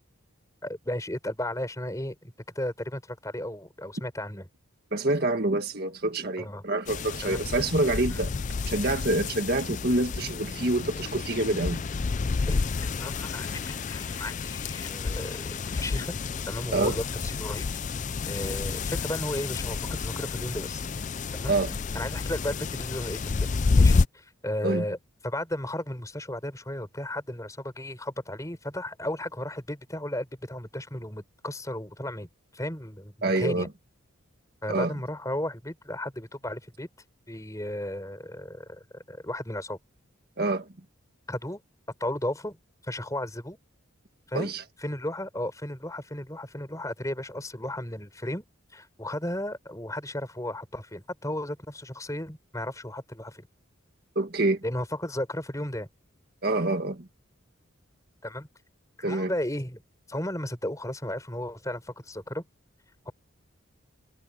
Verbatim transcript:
ماشي، اتقل بقى عليا عشان انا ايه، انت كده تقريبا اتفرجت عليه او او سمعت عنه. انا سمعت عنه بس ما اتفرجتش عليه، اه. انا عارف ما اتفرجتش عليه، انا بس عايز اتفرج عليه. انت اتشجعت اتشجعت وكل الناس بتشكر فيه وانت بتشكر فيه جامد قوي. بغض النظر عن فكره معاني آه، فشيخه تمام، وهو اه. جاب تمثيل رهيب. آه، الفكره بقى ان هو ايه يا باشا، هو فقط ذاكره في اليوم ده بس. تمام. اه. انا عايز احكي لك بقى البت دي ايه في الفيلم. ماشي. قول لي. آه فبعد ما خرج من المستشفى بعدها بشويه وبتاع، حد من العصابه جه يخبط عليه، فتح اول حاجه هو راح البيت بتاعه، لقى البيت بتاعه متدشمل ومتكسر وطالع من، فاهم، متهان يعني. ايوه. فبعد اه. ما راح روح البيت لقى حد بيطب عليه في البيت، بي آه، واحد من العصابه. اه. خدوه، قطعوا له ضوافره، فشخوه، عذبوه. اي. فاهم، فين اللوحه، اه فين اللوحه، فين اللوحه، فين اللوحه، اتاري يا باشا قص اللوحه من الفريم وخدها، ومحدش يعرف هو حطها فين، حتى هو ذات نفسه شخصيا ما يعرفش هو حط اللوحه فين، اوكي. لانه هو فقد ذاكره في اليوم ده. اه. اه. اه. تمام. المهم بقى تمام. ايه، فهم لما صدقوه خلاص، هم عرفوا ان هو فعلا فقد الذاكره.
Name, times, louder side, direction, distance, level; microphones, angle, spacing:
voice 1, 0.6-4.5 6.4-6.6 7.2-7.4 8.1-8.2 12.5-13.6 13.9-15.5 15.7-16.1 16.4-17.7 17.9-20.9 21.3-21.5 21.9-25.0 25.2-33.7 34.6-36.9 37.3-39.8 41.3-41.6 42.0-42.6 42.8-43.6 44.3-44.5 44.8-48.4 48.7-53.5 54.6-55.9 58.2-58.5 59.0-59.8 60.1-62.4 63.0-63.1, left 1 dB, 15° left, 5.0 m, -34 dB
voice 2, 4.9-8.3 8.7-11.9 16.7-17.0 21.5-21.7 24.6-24.8 33.2-33.7 34.7-34.9 40.4-40.7 44.3-44.6 54.2-54.6 56.4-57.1 59.0-59.3, right 2 dB, 45° right, 1.8 m, -26 dB
sound 1, 6.9-24.1, left 4 dB, 35° left, 0.4 m, -29 dB
head